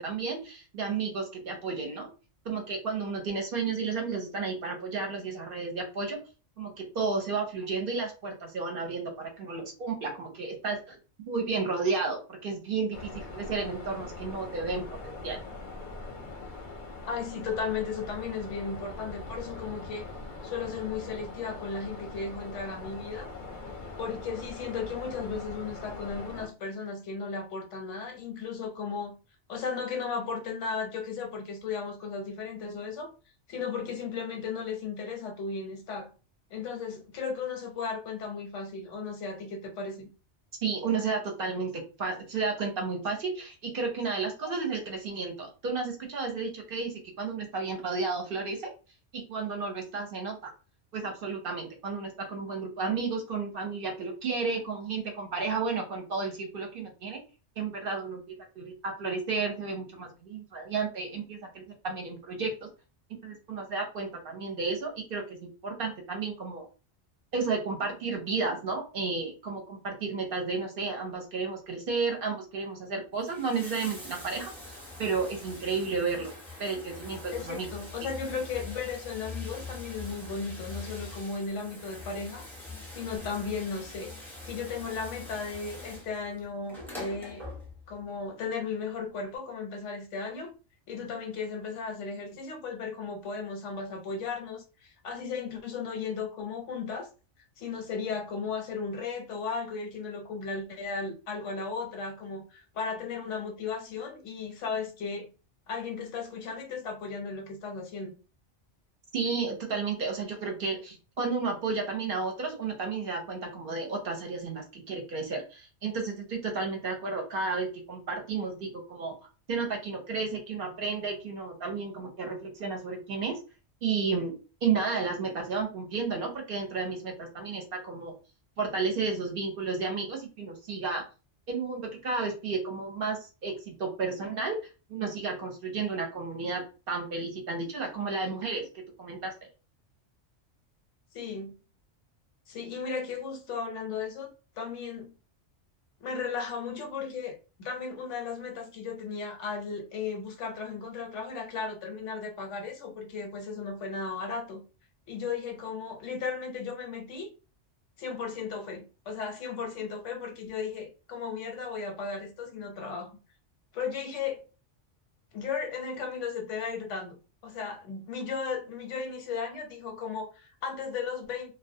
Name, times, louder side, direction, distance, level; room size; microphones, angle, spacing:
voice 1, 0.0-2.1 2.4-6.2 6.6-11.0 11.3-14.9 15.2-15.4 40.6-48.7 49.1-50.5 50.9-57.2 57.6-62.7 63.2-66.7 67.3-76.3 76.6-77.7 109.1-119.1 119.5-123.4 123.8-124.3 124.6-128.1 128.6-131.0 131.5-138.7 139.0-139.3, right 4 dB, 60° right, 0.7 m, -32 dB
sound 1, 12.9-26.5, left 3 dB, 55° left, 0.6 m, -42 dB
voice 2, 17.0-20.1 20.4-23.3 24.0-29.1 29.5-33.1 33.5-36.1 36.5-40.1 77.3-82.5 82.9-84.1 84.4-87.5 87.9-90.5 90.9-97.1 97.6-105.3 105.7-108.1 141.1-141.6 142.5-145.1 146.0-154.6 155.1-157.3 158.0-163.1 163.7-164.4 165.3-167.2 167.4-171.5, left 5 dB, 90° left, 1.0 m, -35 dB
Bathtub (filling or washing), 73.1-88.0 89.2-89.3, left 2 dB, 5° left, 0.5 m, -43 dB
2.2 x 2.2 x 2.6 m
omnidirectional pair, 1.2 m